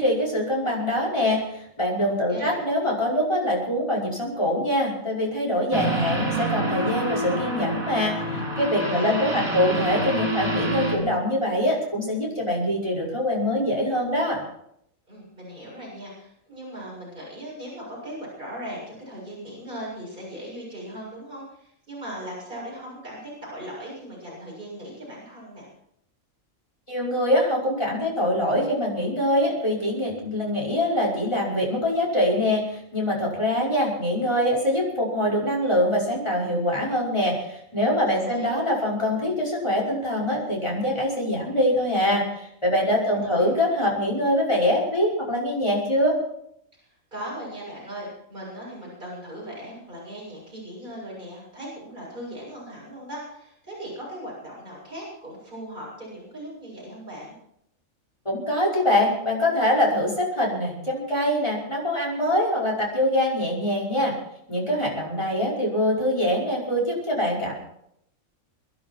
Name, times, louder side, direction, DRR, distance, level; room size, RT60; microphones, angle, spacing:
voice 1, 0.0-14.4 26.9-46.1 58.3-64.1 64.5-67.5, left 1 dB, 20° left, -4 dB, 5.7 m, -24 dB
voice 2, 2.0-2.6 8.9-9.6 15.1-25.7 38.1-38.5 42.9-43.5 46.7-57.3, equal, 35° right, -5 dB, 7.7 m, -38 dB
sound 1, 5.7-11.0, right 1 dB, 75° right, 4.6 m, -27 dB
24.5 x 11.0 x 4.6 m, 0.73 s
omnidirectional pair, 1.4 m